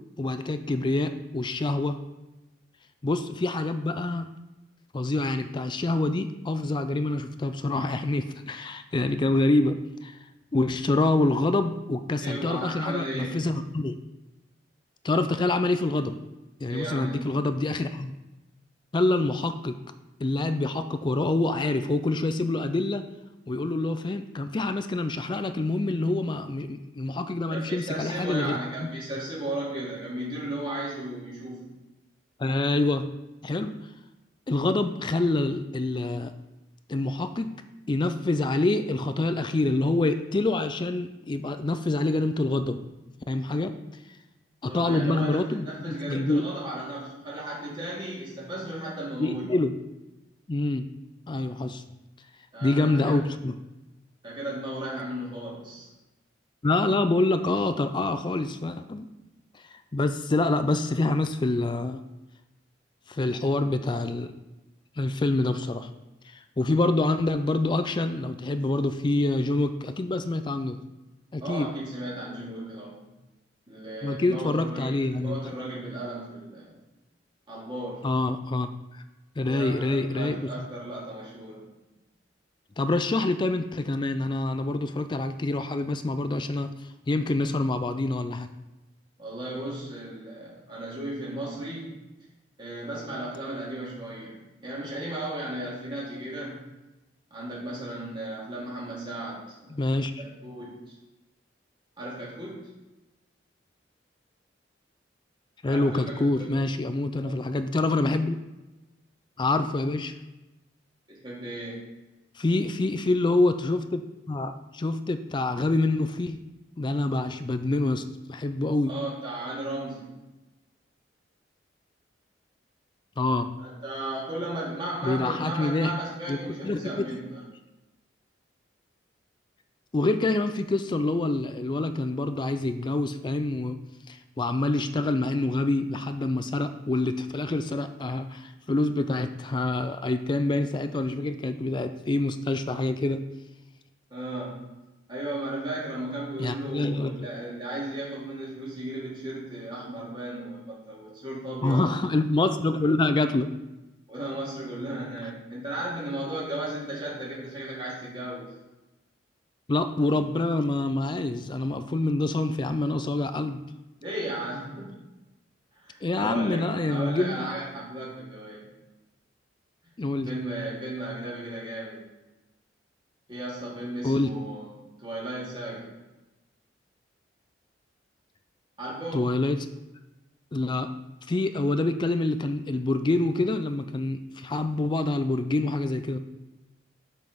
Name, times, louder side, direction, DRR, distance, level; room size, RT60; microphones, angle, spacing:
voice 1, 0.2-2.0 3.0-4.3 4.9-10.2 10.5-14.0 15.0-16.2 16.6-18.1 18.9-19.8 20.2-23.0 23.5-28.9 32.4-33.1 33.4-33.8 34.5-36.3 36.9-37.5 37.9-42.8 43.3-43.7 44.6-46.4 49.2-49.7 50.5-50.9 51.3-51.8 52.6-53.6 56.6-59.1 59.7-62.0 63.1-64.3 65.0-65.9 66.3-70.8 71.3-71.7 74.0-75.4 78.0-78.7 79.4-80.7 82.8-86.7 87.1-88.5 99.7-100.2 105.6-108.4 109.4-110.1 112.4-116.4 116.8-118.9 123.2-123.5 125.0-125.9 126.3-126.4 126.6-127.0 129.9-133.8 134.1-143.2 146.4-147.1 151.6-153.5 159.7-163.6 166.0-167.5 170.0-170.3 174.0-174.3 179.1-179.7 180.5-180.9 181.3-186.2, left 2 dB, 25° left, 10 dB, 0.4 m, -26 dB
voice 2, 12.2-13.4 16.7-17.2 27.5-31.7 44.6-49.5 52.5-53.2 54.2-55.9 71.4-73.1 73.7-76.8 77.5-78.1 79.4-81.6 89.2-92.0 92.6-96.7 97.3-99.8 100.2-100.9 102.0-102.7 105.7-106.5 107.2-107.3 111.1-111.9 118.9-120.1 123.6-127.4 144.1-144.7 145.1-151.9 154.1-158.5 164.0-164.9 165.8-168.7 170.2-172.0 173.3-175.9 178.8-179.3, right 1 dB, 25° right, -6 dB, 2.5 m, -35 dB
5.4 x 5.2 x 6.0 m, 1.0 s
head